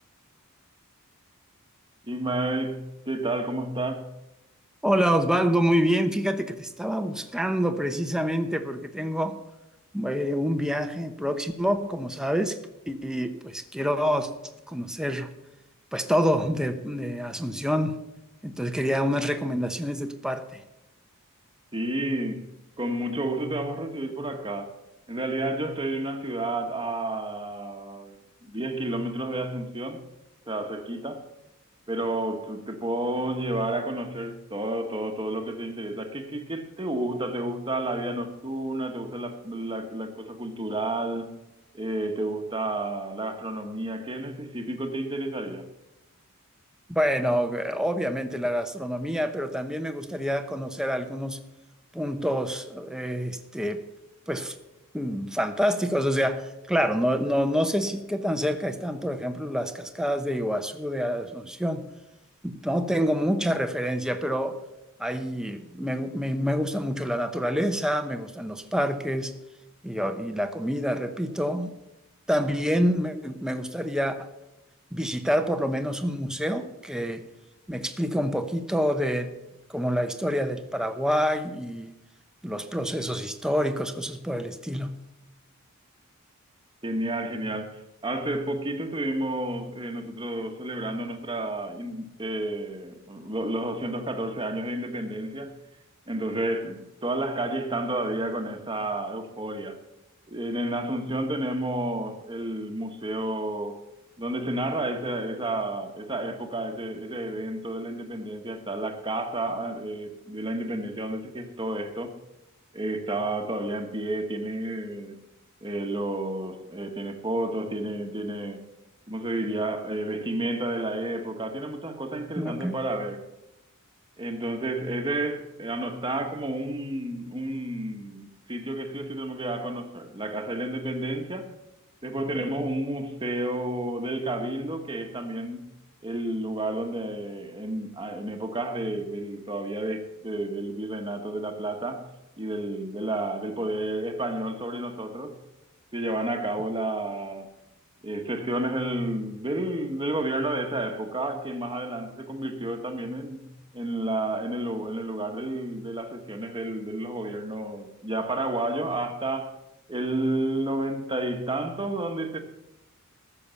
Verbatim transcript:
Ismael, ¿qué tal? ¿Cómo estás? Hola Osvaldo, muy bien. Fíjate que te estaba buscando precisamente porque tengo eh, un viaje próximo, como sabes, y, y, pues quiero conocer pues todo de, de Asunción. Entonces quería unas recomendaciones de tu parte. Sí, con mucho gusto te vamos a recibir por acá. En realidad yo estoy en una ciudad a diez kilómetros de Asunción, o sea, cerquita, pero te puedo llevar a conocer todo, todo, todo lo que te interesa. ¿Qué, qué, qué te gusta? ¿Te gusta la vida nocturna? ¿Te gusta la, la, la cosa cultural? Eh, ¿te gusta la gastronomía? ¿Qué en específico te interesaría? Bueno, eh, obviamente la gastronomía, pero también me gustaría conocer algunos puntos, eh, este, pues, mm, fantásticos. O sea, claro, no, no, no sé si qué tan cerca están, por ejemplo, las cascadas de Iguazú de Asunción. No tengo mucha referencia, pero ahí me, me, me gusta mucho la naturaleza, me gustan los parques y, y la comida, repito. También me, me gustaría visitar por lo menos un museo que me explica un poquito de como la historia del Paraguay y los procesos históricos, cosas por el estilo. Genial, genial. Hace poquito estuvimos eh, nosotros celebrando nuestra, in- eh, lo- los doscientos catorce años de independencia, entonces todas las calles están todavía con esa euforia. En, en Asunción tenemos el museo donde se narra ese- esa, esa época, ese, ese evento de la independencia, está la casa eh, de la independencia donde se gestó esto, eh, está todavía en pie, tiene eh, los, eh, tiene fotos, tiene, tiene, ¿cómo se diría? Eh, vestimenta de la época, tiene muchas cosas Ok. interesantes para ver. Entonces, ese está como un, un sitio que sí o sí tenemos que ir a conocer, la Casa de la Independencia. Después tenemos un museo del Cabildo, que es también el lugar donde en, en épocas de, de- todavía de- de- del Virreinato de la Plata y del, de la- del poder español sobre nosotros, se llevan a cabo las eh, sesiones del, del, del gobierno de esa época, que más adelante se convirtió también en, en, la, en, el, lu- en el lugar del- de las sesiones del- de los gobiernos ya paraguayos hasta el noventa y tantos, donde se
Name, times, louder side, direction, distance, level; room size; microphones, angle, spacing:
voice 1, 2.1-4.1 21.7-22.5 22.8-24.7 25.1-30.0 30.5-31.3 31.9-41.3 41.7-45.7 86.8-95.6 96.1-99.8 100.3-103.8 104.2-112.2 112.7-115.2 115.6-118.6 119.1-123.2 124.2-131.5 132.0-135.7 136.0-142.1 142.4-145.4 145.9-147.5 148.0-159.6 159.9-162.4, right 1 dB, 20° right, 1.3 m, -31 dB
voice 2, 4.8-9.4 9.9-12.6 12.9-15.3 15.9-18.0 18.4-20.6 46.9-51.4 51.9-53.8 54.3-54.5 54.9-61.8 62.4-64.6 65.0-69.3 69.8-71.7 72.3-74.3 74.9-77.2 77.7-79.3 79.7-81.9 82.4-85.0 122.4-122.8, equal, 5° right, 0.9 m, -27 dB
14.0 x 6.9 x 7.0 m
head